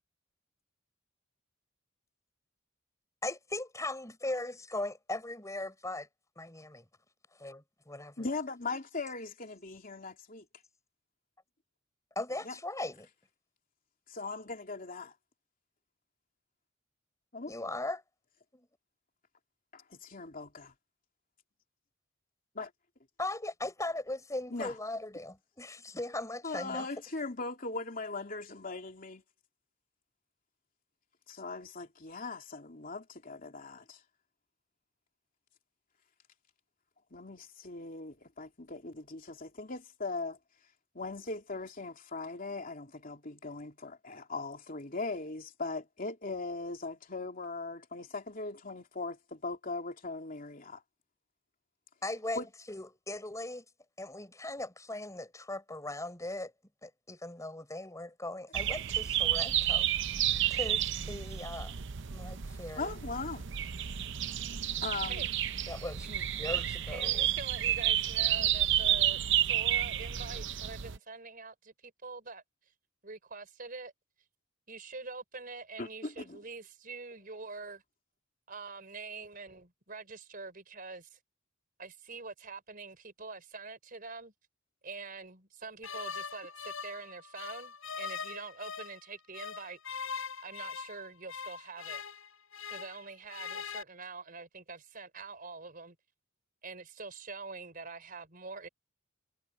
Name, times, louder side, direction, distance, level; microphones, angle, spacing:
voice 1, 3.2-6.1 6.4-6.8 7.4-8.1 12.2-13.1 17.5-18.0 18.5-18.7 23.2-26.9 52.0-53.6 54.0-56.5 56.8-59.9 60.5-61.7 62.1-62.9 65.7-66.1 66.4-67.3, left 2 dB, 15° left, 4.5 m, -39 dB
voice 2, 8.2-10.4 12.4-12.5 14.1-15.1 17.3-17.5 19.7-20.7 22.6-22.7 24.5-24.8 26.4-29.2 31.3-34.0 37.1-40.4 40.9-50.8 52.3-52.5 62.8-63.4 63.8-63.9 64.8-65.2 75.8-76.4, left 3 dB, 45° left, 3.1 m, -39 dB
sound 1, 58.5-71.0, right 11 dB, 60° right, 0.6 m, -31 dB
voice 3, 66.6-72.4 73.0-73.9 74.7-77.8 78.5-81.2 81.8-84.3 84.8-89.8 90.4-92.0 92.7-96.0 96.6-98.7, right 4 dB, 45° right, 4.4 m, -45 dB
sound 2, 85.8-89.0 89.3-93.0 93.3-93.8, left 6 dB, 75° left, 4.8 m, -41 dB
head